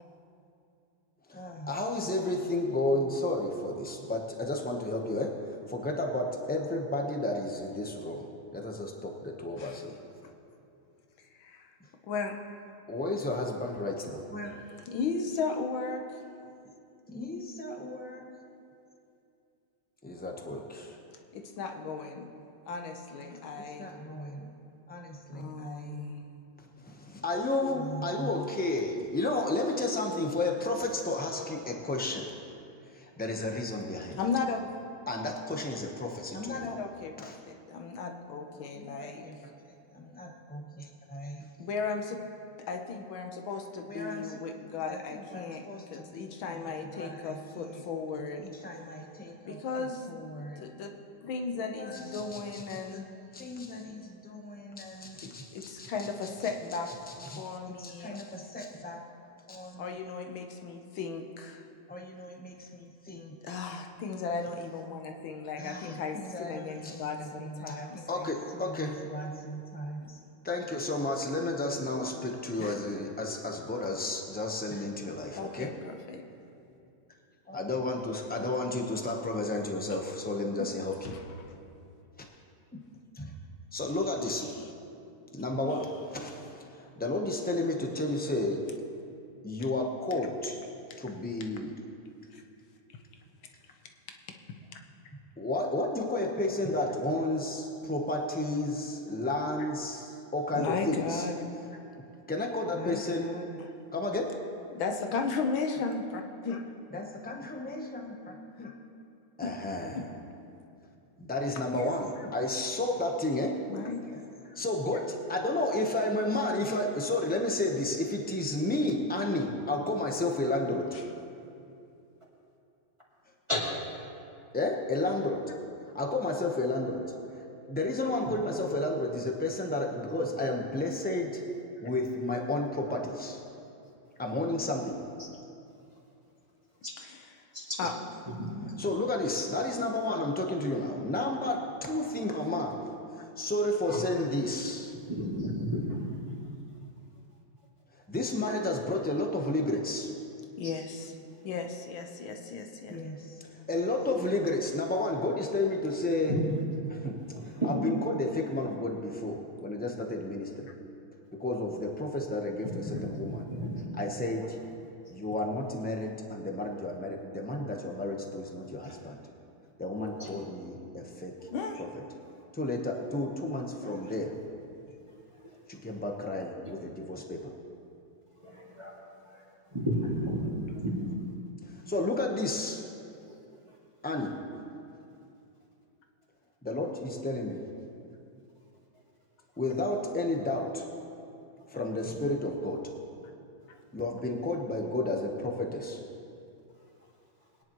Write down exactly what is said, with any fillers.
How is everything going? Sorry for this, but I just want to help you. Eh? Forget about everybody that is in this room. Let us just talk the two of us. Well, where is your husband right now? Well, he's at work. He's at work. He's at work. It's not going. Honestly, I. It's not going. Honestly, um, I. Are you Are you okay? You know, let me tell you something. For a prophet to ask you a question, there is a reason behind it. I'm not okay. And that question is a prophecy. I'm not okay, prophet. I'm not okay. Like, I'm not okay. Like, where I'm, I think where I'm supposed to be with God, I can't. Because each time I take a foot forward, each time I take because the, the things that he's doing and things that he's doing and it's kind of a setback for me. It's kind of a setback. Or you know, it makes me think. Or you know, it makes me think. Ah, things that I don't even want to think. Like I think I sin against God sometimes. Okay, okay. Thank you so much. Let me just now speak to you as a, as, as God has just sent me into your life. Okay. Okay? Perfect. I don't want to. I don't want you to start prophesying to yourself. So let me just help you. So look at this. Number one, the Lord is telling me to tell you, say, you are called to be. What what do you call a person that owns properties, lands, all kinds My of things? God. Can I call that person? Come again? That's a confirmation. That's a confirmation. Uh-huh. That is number one. I saw that thing, eh? So God, I don't know if I'm a man, if I, sorry, let me say this. If it is me, Annie, I'll call myself a landlord. Yeah? A landlord. I'll call myself a landlord. The reason why I'm calling myself a landlord is a person that, because I am blessed with my own properties. I'm owning something. Ah. So look at this. That is number one. I'm talking to you now. Number two thing, Mama. Sorry for saying this. This marriage has brought a lot of regrets. Yes. Yes, yes, yes, yes, yes. yes. A lot of regrets. Number one, God is telling me to say, I've been called a fake man of God before when I just started ministry. Because of the prophets that I gave to a certain woman. I said, you are not married, and the man you are married, the man that you are married to is not your husband. The woman called me a fake mm. prophet. Two later, two two months from there, she came back crying with a divorce paper. So look at this, Annie. The Lord is telling me, without any doubt, from the Spirit of God, you have been called by God as a prophetess.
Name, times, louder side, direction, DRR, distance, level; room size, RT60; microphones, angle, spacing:
voice 1, 1.3-5.3 5.7-8.3 8.5-10.0 12.9-14.6 17.1-18.3 20.0-20.9 23.6-24.5 24.9-26.0 26.8-32.3 33.0-34.2 35.1-36.8 37.2-37.4 38.8-39.4 39.9-41.5 43.8-44.4 44.9-47.8 48.4-50.7 51.8-53.0 53.3-55.9 57.2-57.5 57.8-59.0 59.5-60.3 61.9-63.6 65.6-70.1 70.4-75.7 77.5-81.2 82.7-82.8 83.1-83.3 83.7-84.5 85.3-86.7 87.0-88.6 89.4-90.6 91.0-91.8 95.4-101.2 102.3-103.6 103.9-104.4 106.9-108.8 109.4-110.0 111.2-113.6 114.0-114.2 114.5-120.9 124.5-125.4 125.9-127.0 127.7-131.4 131.8-133.4 134.2-135.0 138.8-142.8 143.4-144.9 148.1-150.1 152.9-156.4 156.9-157.2 157.7-160.7 161.3-163.4 164.0-164.6 165.1-169.2 169.8-171.3 171.8-171.9 172.5-174.3 175.7-177.5 181.7-182.8 184.0-184.4 186.6-187.6 189.6-190.8 191.7-192.8 193.9-196.0, left 2 dB, 10° left, 1 dB, 0.5 m, -32 dB
voice 2, 11.4-11.7 12.1-12.4 14.9-16.0 21.3-22.3 22.7-23.9 25.3-26.3 34.2-34.6 36.5-39.3 41.6-42.2 42.7-48.5 49.4-50.2 50.6-50.9 51.2-53.1 55.2-56.9 57.2-58.3 59.8-61.6 63.4-68.0 72.6-72.7 75.3-76.3 80.6-80.7 81.0-81.2 84.5-84.7 92.3-92.4 94.7-94.8 100.5-101.5 104.7-106.6 109.4-109.5 109.9-110.1 111.7-111.9 113.7-114.0 120.9-121.0 137.0-137.4 137.8-137.9 150.6-151.2 151.4-153.0 171.5-171.9, left 4 dB, 90° left, 5 dB, 1.8 m, -36 dB
voice 3, 137.5-137.9 138.4-138.5 143.9-144.0 145.1-146.0 148.5-148.7 150.6-150.7 156.2-156.4 157.3-157.7 162.7-163.0 163.3-163.8 168.8-169.0 170.2-170.3 178.4-179.0 179.2-179.4 179.7-181.0 183.3-183.4, equal, 15° right, -6 dB, 2.1 m, -33 dB
22.5 x 10.0 x 3.1 m, 2.6 s
omnidirectional pair, 2.1 m